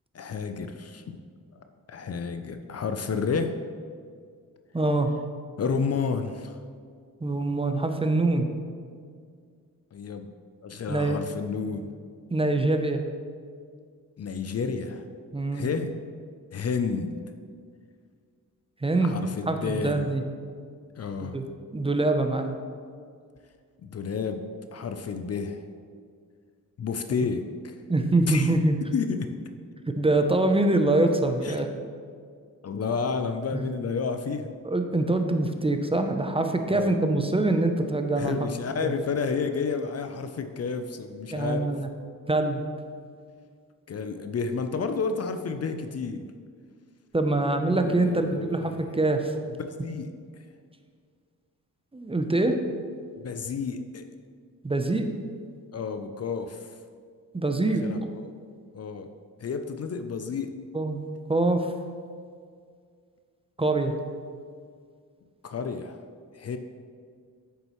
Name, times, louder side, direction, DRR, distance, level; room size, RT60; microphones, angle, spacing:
voice 1, 0.1-1.2 1.5-3.6 5.6-6.6 9.9-10.3 10.6-11.9 14.2-15.0 15.5-15.9 16.5-17.2 19.0-20.1 20.9-21.4 23.8-25.6 26.8-27.8 28.3-28.5 28.9-29.3 31.4-31.6 32.6-34.5 36.7-37.0 38.2-41.7 43.9-46.3 47.8-48.8 49.5-50.1 53.2-54.1 55.7-56.7 57.8-58.3 58.7-59.1 59.4-60.5 65.4-66.0 66.3-66.6, left 5 dB, 45° left, 8 dB, 0.6 m, -31 dB
voice 2, 4.7-5.1 7.2-8.5 10.9-11.2 12.3-13.0 15.3-15.7 18.8-19.1 19.5-20.2 21.2-21.4 21.7-22.6 27.9-28.8 30.0-31.7 33.5-33.7 34.6-38.5 38.8-38.9 41.3-41.9 42.3-42.6 47.1-49.3 51.9-52.7 54.6-55.1 57.3-57.9 60.7-61.7 63.6-63.9, right 2 dB, 15° right, 6 dB, 0.7 m, -24 dB
8.6 x 6.8 x 3.1 m, 2.1 s
cardioid pair, 60°, 36 cm